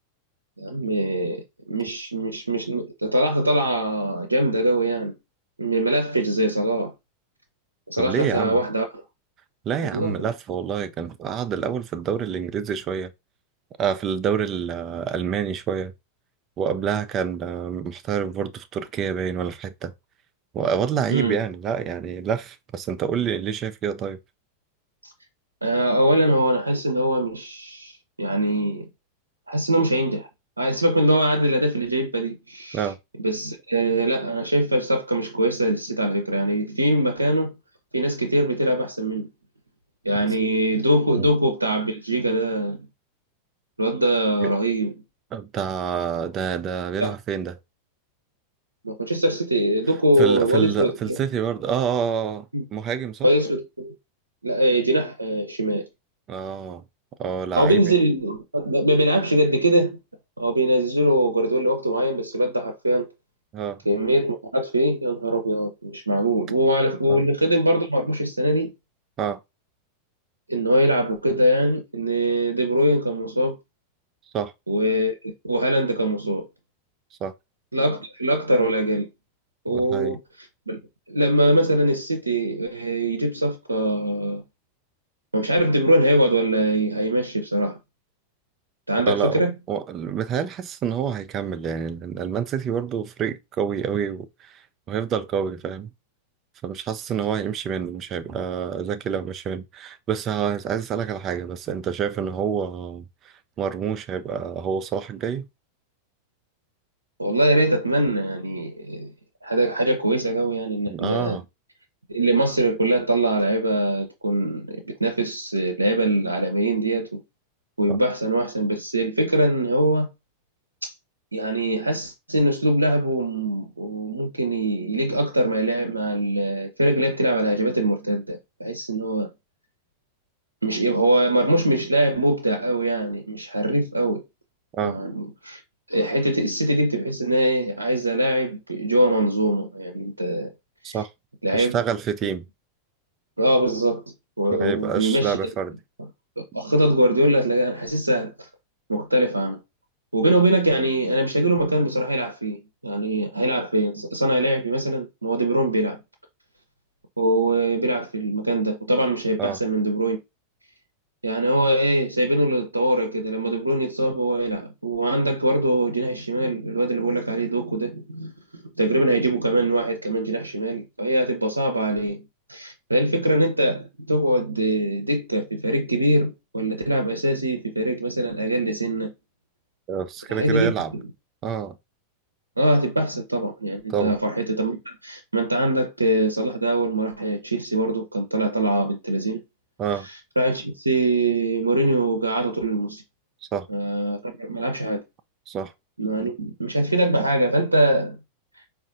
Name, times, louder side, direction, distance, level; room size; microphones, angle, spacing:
voice 1, 0.6-5.1 5.6-6.9 7.9-8.8 9.9-10.1 21.1-21.4 25.0-25.1 25.6-27.9 28.2-28.8 29.5-30.3 30.6-32.9 33.2-37.5 37.9-39.3 40.0-42.9 43.8-44.9 47.0-47.1 48.8-51.2 52.5-52.7 53.2-53.9 54.4-55.8 57.6-60.0 60.4-63.1 63.9-68.7 70.5-73.6 74.7-76.4 77.7-79.1 79.6-80.2 80.7-80.8 81.1-84.4 85.3-87.8 88.9-89.5 107.2-109.1 109.4-111.4 112.1-117.2 117.8-120.1 120.8-120.9 121.3-129.3 130.6-134.2 134.8-135.6 135.9-140.5 140.9-141.0 141.4-141.8 143.4-144.0 144.4-145.4 146.5-148.3 148.9-149.6 150.1-156.0 157.2-160.2 161.2-172.2 172.5-179.1 180.3-181.0 182.6-189.4 190.0-193.0 193.7-195.0 196.0-198.2, right 1 dB, 80° right, 0.6 m, -22 dB
voice 2, 8.0-8.6 9.7-13.1 13.8-15.9 16.6-19.9 20.5-24.2 32.7-33.0 41.2-41.3 44.4-44.5 45.3-47.6 50.2-52.5 52.7-53.3 56.3-56.8 57.2-57.8 63.5-63.8 67.1-67.2 69.2-69.4 74.3-74.5 77.2-77.3 79.7-80.2 89.1-95.9 96.6-105.5 110.9-111.4 117.9-118.0 134.7-135.0 140.8-141.1 141.5-142.4 144.6-145.7 159.4-159.6 179.9-180.9 181.4-181.8 183.9-184.1 189.8-190.1 193.5-193.7 195.5-195.7 196.2-196.3, right 7 dB, 30° right, 0.3 m, -27 dB
4.9 x 2.4 x 2.5 m
figure-of-eight pair, 90°, 0 cm